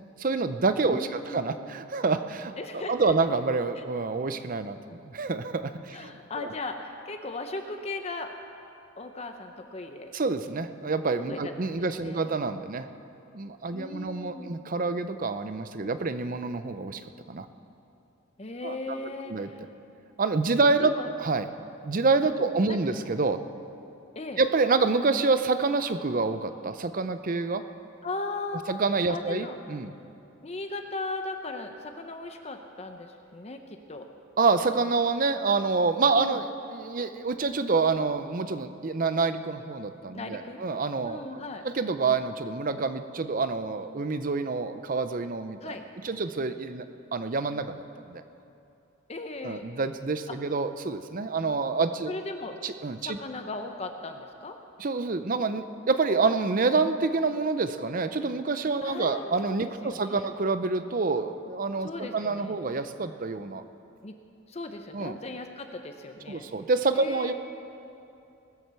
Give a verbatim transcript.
そういうのだけ美味しかったかな。あとはなんかあんまり、うん、美味しくないなと思う。あ、じゃあ、結構和食系がお母さん得意で、そうですね。やっぱり、むかうん、得意だったんです昔のね。方なんでね。うん、揚うげ物も、ーん。うん、唐揚げとかはありましたけど、やっぱり煮物の方が美味しかったかな。へまあ、なんだかんだえ。言って。あの、時代だなんかはい。時代だと思うんですけど、ええ。やっぱりなんか昔は魚食が多かった。魚系が。おあ魚、野あ、あ、で菜、も、うん。新潟だから魚美味しかったんですね、きっと。ああ、魚はね、あの、ま、あの、いうちはちょっとあの、もうちょっと、いな内陸の方だったんで、内陸？うん、あの、うん、はい。鮭とかああいうのちょっと村上ちょっとあの、海沿いの川沿いのみたいな。はい。うちはちょっとそういう、いなあの、山ん中だったんで。えうん、だえ。でしたけあど、そうですね。あの、あっちそれでも、ちうん、ち魚が多かったんですか？そうそう、なんか、ん、やっぱりあの、値段的なものですかね。ちょっと昔はなんか、あの、ああ、です肉とよね。魚比べると、あの、そうですよ魚の方がね。安かったような。にそうですよ、うん。全然安かったですよね。そうそう。で、魚はや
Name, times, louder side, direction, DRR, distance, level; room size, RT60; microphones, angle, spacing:
voice 1, 0.2-2.5 2.9-4.8 5.1-6.5 10.1-12.9 13.3-17.0 17.3-17.5 18.6-19.5 20.2-20.9 21.2-21.5 21.8-23.4 24.4-27.6 28.7-29.9 34.4-45.7 46.0-46.9 47.1-47.8 48.1-48.2 49.4-52.1 52.6-53.2 54.8-63.6 64.9-65.2 66.3-67.3, right 4 dB, 40° right, 10 dB, 0.6 m, -27 dB
voice 2, 0.9-1.7 2.6-3.1 3.8-3.9 5.9-8.3 9.0-10.1 11.3-11.5 12.0-12.3 13.7-14.6 18.4-19.6 20.8-21.1 22.3-22.8 24.2-24.4 28.0-28.6 29.1-29.6 30.4-34.1 36.2-36.4 40.1-40.6 41.0-41.6 45.6-45.8 49.1-49.7 50.3-50.4 52.1-52.6 53.0-54.6 58.8-59.6 59.8-60.3 61.8-62.6 64.0-64.1 64.5-66.5 66.9-67.3, left 2 dB, 30° left, 5 dB, 0.7 m, -37 dB
20.0 x 7.8 x 6.9 m, 2.7 s
head